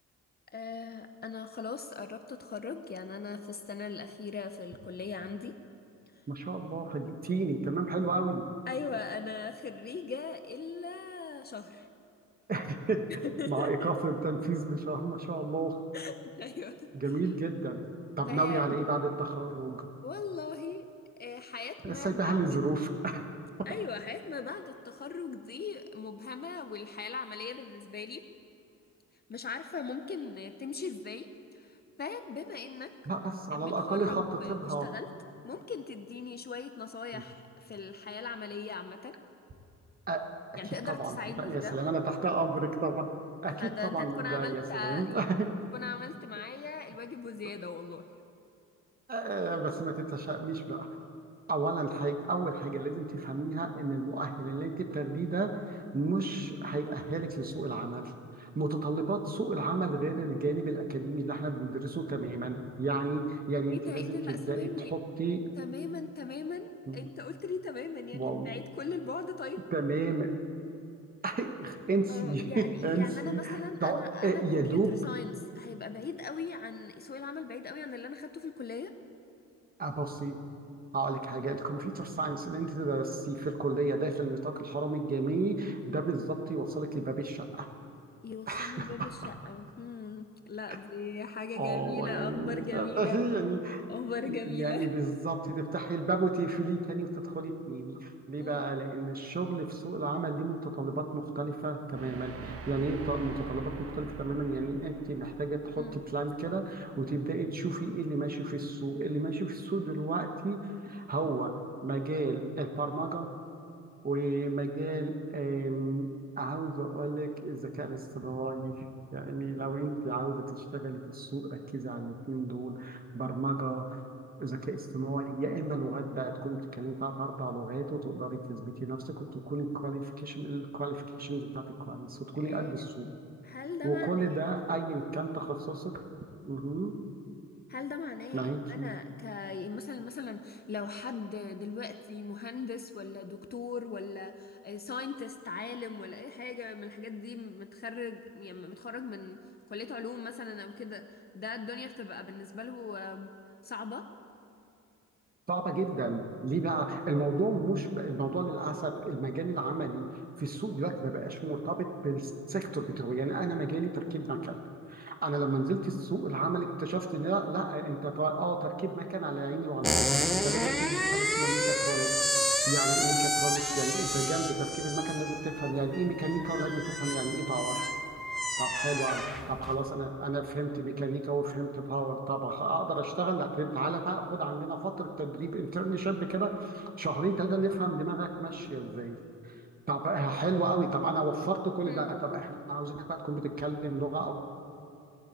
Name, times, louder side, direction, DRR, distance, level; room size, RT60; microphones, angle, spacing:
voice 1, 0.5-5.5 8.7-11.9 13.2-13.9 15.9-16.9 18.3-18.7 20.0-20.8 21.2-22.6 23.7-28.2 29.3-31.3 31.5-32.9 33.5-35.1 35.4-39.2 40.6-41.8 43.5-45.3 45.7-48.0 60.2-60.3 63.7-64.9 65.6-69.7 72.1-78.9 88.2-93.2 93.9-94.9 98.4-98.6 105.8-106.0 132.4-132.8 133.4-134.2 137.7-149.4 149.7-153.3 153.6-154.1 178.8-179.0 191.8-192.1, left 5 dB, 30° left, 8 dB, 0.7 m, -40 dB
voice 2, 6.3-8.4 12.5-13.0 13.5-15.8 16.9-17.8 18.2-19.9 21.8-23.2 33.1-34.9 37.1-37.2 40.1-40.2 40.8-43.1 43.4-45.5 49.1-50.9 51.5-65.4 66.9-67.1 68.1-68.5 69.7-70.3 71.2-74.9 79.8-80.4 80.9-87.7 88.5-89.3 91.6-93.9 94.2-111.5 111.8-113.3 114.0-116.1 116.4-118.8 119.1-124.0 124.4-133.1 133.8-136.0 136.4-136.9 138.3-138.9 155.5-160.1 160.4-164.6 164.9-177.9 178.6-189.2 189.4-189.6 189.9-194.3, right 3 dB, 30° right, 6 dB, 1.4 m, -32 dB
sound 1, 101.9-107.0, right 5 dB, 50° right, 1.0 m, -45 dB
sound 2, 169.8-179.8, equal, ahead, 0.8 m, -30 dB
16.5 x 7.5 x 8.8 m, 2.6 s
cardioid pair, 90°, 30 cm